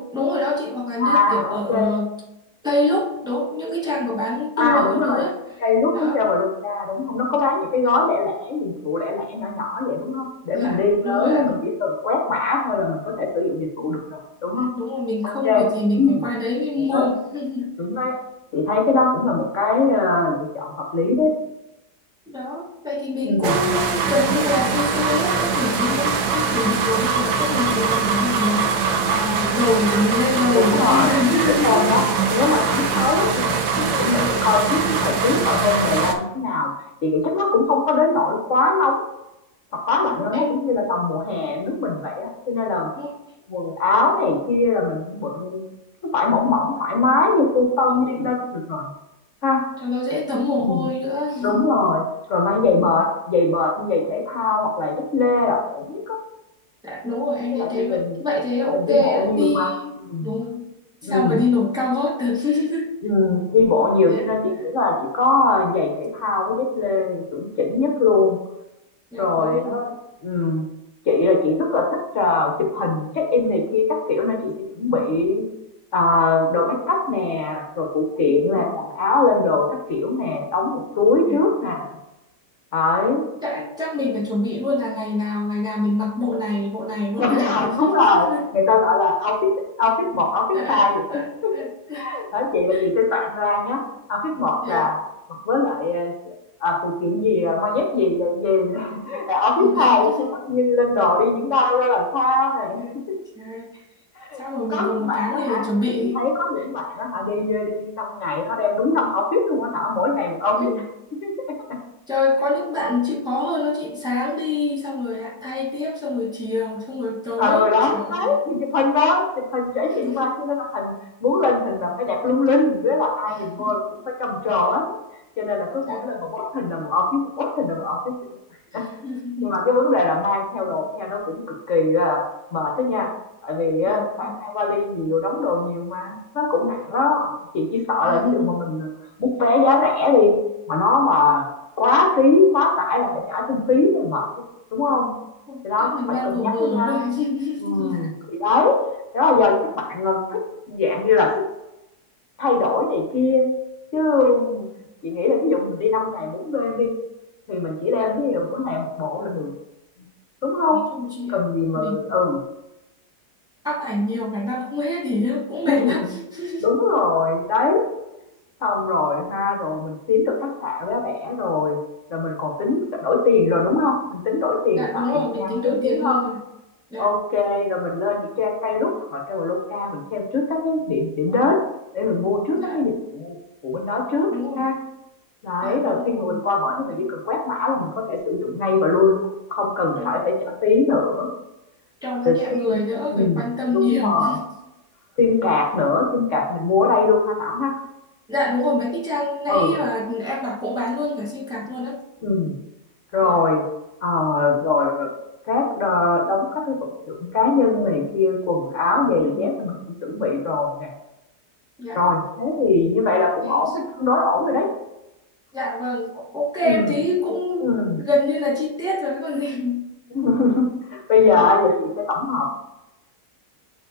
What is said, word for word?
Đúng rồi đó chị, hoặc là như kiểu À, ở ok. Tây Lúc đó, những cái trang mà bán tour À, đúng các thứ rồi, ấy. Klook với Đó. Traveloka, đúng hông? Nó có bán những cái gói lẻ lẻ, dịch vụ lẻ lẻ, nhỏ nhỏ vậy, đúng hông? Để mình Dạ, đi đúng rồi tới á, ạ. mình chỉ cần quét mã thôi là mình có thể sử dụng dịch vụ được rồi, đúng Dạ, hông? đúng rồi, mình Ô không kê, việc gì mình phải ừm, qua đấy mới đúng, mua. đúng đấy, chị thấy cái đó cũng là một cái, ơ, lựa chọn hợp lý đấy. Đó, vậy thì mình Ừm. cũng gần như là đi tour hết các tỉnh luôn đấy, đi từ xuống xuống các thành phố ở Việt Nam mình, à, rồi mình lên Đúng lầu rồi, Vinpearl các đúng rồi đó. thứ. Nếu mà tháng sáu á thì chị cũng sẽ lên coi cái thời tiết ở bên Đài Loan như thế nào. Chị nghĩ chắc nó cũng không có đến nỗi quá nóng hoặc quá lạnh đâu, nó Em cũng như là tầm mùa hè nước mình vậy á. Cho nên là quần áo này kia là mình cũng bận nó phải mỏng mỏng thoải mái như cô tông đi lên được rồi. Ha. cho nó dễ thấm mồ Ừm, hôi nữa. đúng rồi, rồi mang giày bệt, giày bệt như giày thể thao hoặc là dép lê là ổn nhất á. Dạ, đúng rồi, em Với nghĩ lại đi thế vậy mình vậy thế mình ok đi bộ á, nhiều mà. đi Ừm. đúng rồi, sao mà Ừm. đi nổi cao gót được. Ừm, đi bộ nhiều cho Đấy. nên chị nghĩ là chỉ có giày thể thao với dép lê chuẩn chỉnh nhất luôn. Dạ, đúng Rồi á, rồi. ừm, chị là chị rất là thích là chụp hình check-in này kia các kiểu nên chị sẽ chuẩn bị à, đồ make up nè, rồi phụ kiện nè, quần áo lên đồ các kiểu nè, đóng một túi trước nè. Đấy. Dạ, chắc mình phải chuẩn bị luôn là ngày nào ngày nào mình mặc bộ này bộ này bộ này. Đúng rồi, người ta gọi là outfit outfit một, outfit hai vậy đó. Đó, chị là chị sẽ soạn ra nhé. Outfit một Dạ. là mặc với lại à, phụ kiện gì, đôi dép gì, giày gì. Outfit hai là sẽ mặc như lên đồ đi những đâu ra làm sao này. Sao mà mình Có còn những một bạn tháng đó để hả, chuẩn chị bị. thấy có những bạn đó họ đi đi năm ngày họ đem đúng năm outfit luôn á hả, mỗi ngày một outfit. Trời, có những bạn chịu khó hơn đó chị, sáng đi xong rồi lại thay tiếp xong rồi chiều xong rồi Ờ tối, đó, trời đấy, ơi. thì chụp hình đó, chụp hình để chị qua cho nên là hình muốn lên hình là phải đẹp lung linh, với là ai nhìn vô cũng phải trầm trồ á. Cho nên là cứ mỗi lần một post hình là một outfit, post hình là một outfit. Nhưng mà cái vấn đề là mang theo đồ theo nó cũng cực kỳ là mệt đó nha. Tại vì á, mang theo vali nhiều, đóng đồ nhiều mà nó cũng nặng đó. Chị chỉ sợ là ví dụ mà mình book vé giá rẻ đi mà nó mà quá phí, quá tải là phải trả thêm phí rồi mệt, đúng không? Cái đó cũng phải cân nhắc ha. Ừ, thì đấy, đó là giờ các bạn thích dạng như là thay đổi này kia, chứ chị nghĩ là ví dụ mình đi năm ngày bốn đêm đi thì mình chỉ đem cái có thể một bộ là được, đúng không? Cần gì mà ừ áp ảnh nhiều khả năng không hết thì cũng mệt lắm. Đúng rồi, đấy. Xong rồi ha, rồi mình kiếm được khách sạn giá rẻ rồi, rồi mình còn tính đổi tiền rồi đúng không? Mình tính đổi tiền lại. Dạ, đúng rồi, mình tính đổi tiền không? Ok, rồi mình lên những trang Klook hoặc Traveloka mình xem trước các cái điểm điểm đến để mình mua trước các cái dịch vụ của bên đó trước ha. Đấy, rồi khi mà mình qua bển thì mình chỉ cần quét mã là mình có thể sử dụng ngay và luôn, không cần phải phải trả phí nữa. Cho các mọi người nữa phải quan tâm nhiều. SIM card nữa, SIM card mình mua ở đây luôn ha Thảo ha. Dạ đúng rồi, mấy cái trang nãy ừ. là em đọc cũng bán luôn cả SIM card luôn á. Ừ. Rồi, uh, rồi các uh, đóng các cái vật dụng cá nhân này kia, quần áo, giày dép mình cũng chuẩn bị rồi nè. Dạ. Rồi, thế thì như vậy là cũng ổn, tương đối ổn rồi đấy. Dạ vâng, ok em ừ. Tí cũng ừ. gần như là chi tiết rồi còn gì. Bây giờ giờ chị sẽ tổng hợp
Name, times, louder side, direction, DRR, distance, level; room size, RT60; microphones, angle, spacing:
voice 1, 0.0-2.1 2.6-5.3 5.9-6.2 7.8-8.0 10.5-11.4 14.5-17.7 22.3-31.8 40.1-40.7 43.0-43.1 47.9-48.2 49.8-51.7 56.8-59.9 60.2-60.7 61.0-62.9 64.1-64.2 69.1-69.7 78.3-78.7 81.3-81.4 83.4-88.5 90.5-91.2 91.5-92.2 92.7-92.8 94.6-94.9 99.6-100.3 102.7-103.0 103.4-103.7 104.4-106.3 110.5-110.8 112.1-118.3 119.8-120.3 123.6-123.7 125.9-126.0 128.7-129.6 133.9-134.3 138.0-138.5 145.5-148.1 157.9-158.1 160.7-161.4 161.7-162.1 163.6-166.7 166.9-167.0 174.8-176.4 176.9-177.1 182.5-182.8 184.3-184.6 185.6-187.1 190.0-190.2 192.0-194.4 196.0-196.1 198.3-202.0 203.2-203.4 209.2-209.5 211.8-212.0 213.4-213.7 215.5-219.9 221.3-221.4, left 2 dB, 5° right, -3 dB, 0.9 m, -25 dB
voice 2, 1.0-1.9 4.6-5.3 5.6-14.7 15.2-15.7 15.9-16.2 16.9-17.1 17.8-18.2 18.5-21.3 23.2-23.6 30.5-31.1 31.5-36.7 37.0-39.0 39.7-42.9 43.5-45.7 46.0-48.9 49.4-49.7 50.5-50.8 51.4-52.0 52.3-56.2 57.5-58.2 58.7-59.7 60.1-60.3 61.0-61.4 63.0-68.4 69.2-69.9 70.2-70.6 71.1-75.4 75.9-81.9 82.7-83.2 87.2-88.3 88.5-91.5 91.9-93.8 94.1-95.0 95.3-96.3 96.6-102.8 104.2-104.4 104.7-105.6 106.0-110.7 111.2-111.3 111.7-111.8 112.8-112.9 117.4-120.9 121.2-125.0 125.4-128.1 128.7-128.8 129.4-132.2 132.5-133.1 133.4-138.9 139.2-140.3 140.7-141.5 141.8-144.3 144.7-145.1 145.6-147.0 147.6-148.8 149.1-151.4 152.4-153.4 153.9-154.7 155.0-156.9 157.5-159.5 160.4-160.8 161.3-162.4 165.7-166.0 166.6-167.8 168.6-171.8 172.1-176.3 177.0-181.6 181.9-183.4 183.6-184.8 185.4-191.3 192.2-192.8 193.1-193.4 193.7-194.3 195.2-197.8 199.5-199.8 202.2-202.5 203.1-203.6 204.0-205.1 205.5-209.7 210.0-210.9 211.9-214.7 216.6-216.9 217.6-218.0 220.1-222.5, left 4 dB, 55° left, 1 dB, 1.2 m, -21 dB
sound 1, 23.4-36.1, right 5 dB, 75° right, 1.2 m, -22 dB
9.1 x 4.3 x 2.6 m, 0.91 s
omnidirectional pair, 1.7 m